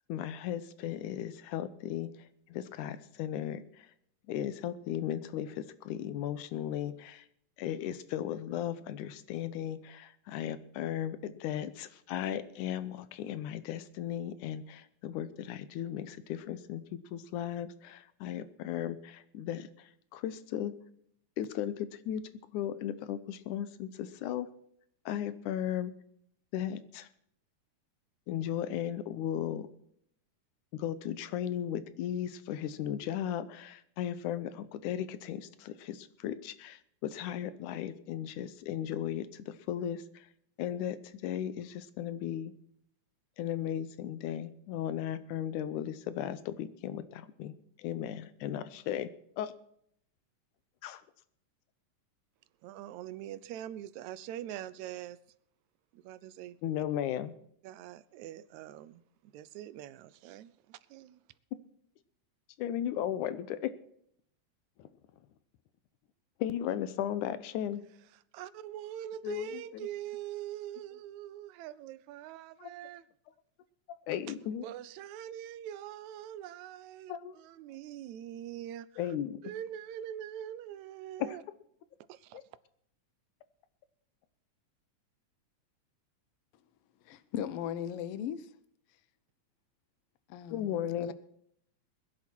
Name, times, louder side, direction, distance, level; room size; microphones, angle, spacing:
voice 1, 0.1-3.9 4.3-7.3 7.6-20.7 21.4-22.2 22.5-24.5 25.1-25.9 26.5-27.1 28.3-29.7 30.7-40.3 40.6-42.5 43.4-49.1 49.4-49.5 50.8-51.0 56.6-57.3 62.6-63.7 64.8-64.9 66.4-67.8 69.2-69.9 72.6-72.7 74.1-74.6 77.1-77.4 79.0-79.4 81.2-81.4 90.5-91.1, left 10 dB, 90° left, 2.3 m, -36 dB
voice 2, 52.6-55.2 55.9-56.6 57.6-61.2 68.3-73.1 74.6-79.0 79.4-81.4 82.1-82.4, right 11 dB, 75° right, 1.9 m, -43 dB
voice 3, 87.1-88.5 90.3-91.1, left 9 dB, 70° left, 1.4 m, -38 dB
20.5 x 11.0 x 4.5 m
omnidirectional pair, 3.5 m